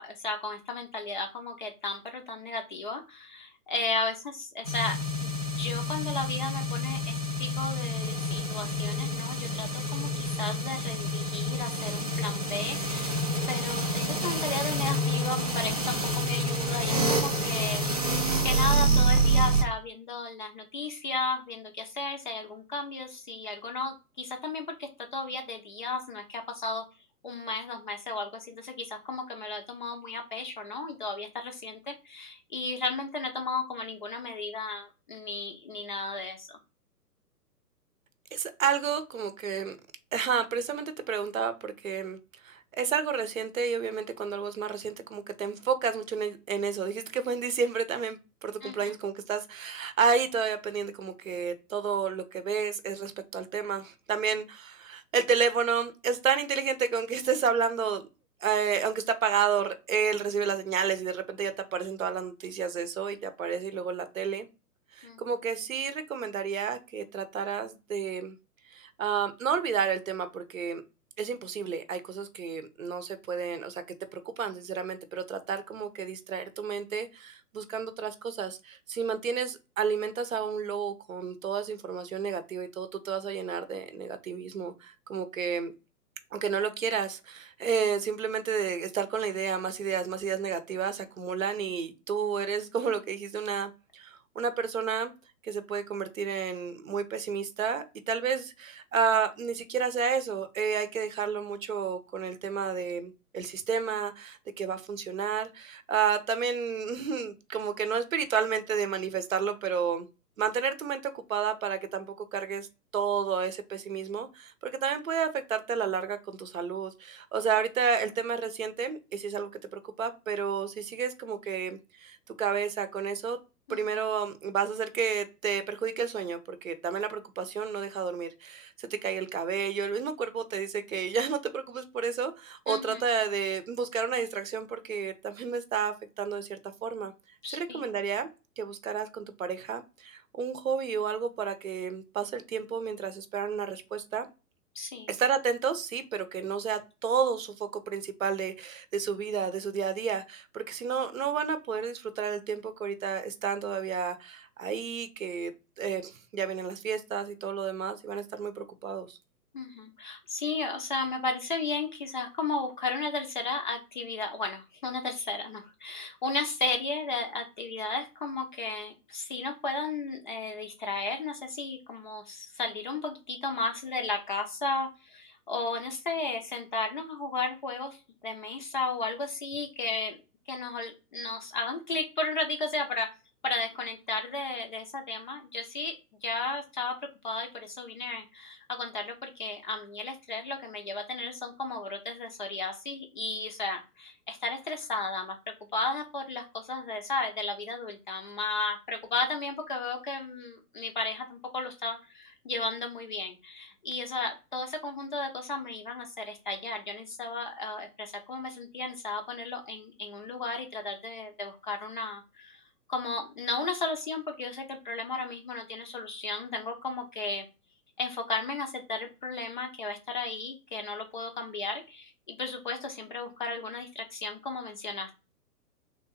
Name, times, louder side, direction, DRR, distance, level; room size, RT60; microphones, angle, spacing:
voice 1, 0.0-5.3 5.6-13.2 13.5-17.9 18.4-26.8 27.2-36.6 48.6-48.9 65.0-65.2 123.7-124.0 132.7-133.0 137.4-137.9 144.8-145.1 159.5-180.2 180.5-183.1 183.4-185.9 186.2-186.9 187.2-195.4 195.7-212.6 212.9-217.5 218.0-225.2, left 3 dB, 30° left, 5 dB, 0.5 m, -34 dB
double glitch violence, 4.6-19.6, right 1 dB, 25° right, 0.4 m, -28 dB
voice 2, 38.3-39.8 40.1-42.2 42.4-58.0 58.4-64.5 65.0-68.4 68.7-70.8 71.2-73.8 74.1-85.7 86.3-95.1 95.4-110.1 110.4-112.7 112.9-123.4 123.7-137.1 137.5-138.3 138.6-144.3 145.1-155.5 155.8-159.2, right 6 dB, 60° right, 11 dB, 0.7 m, -31 dB
3.2 x 2.8 x 4.2 m, 0.29 s
figure-of-eight pair, 125°, 48 cm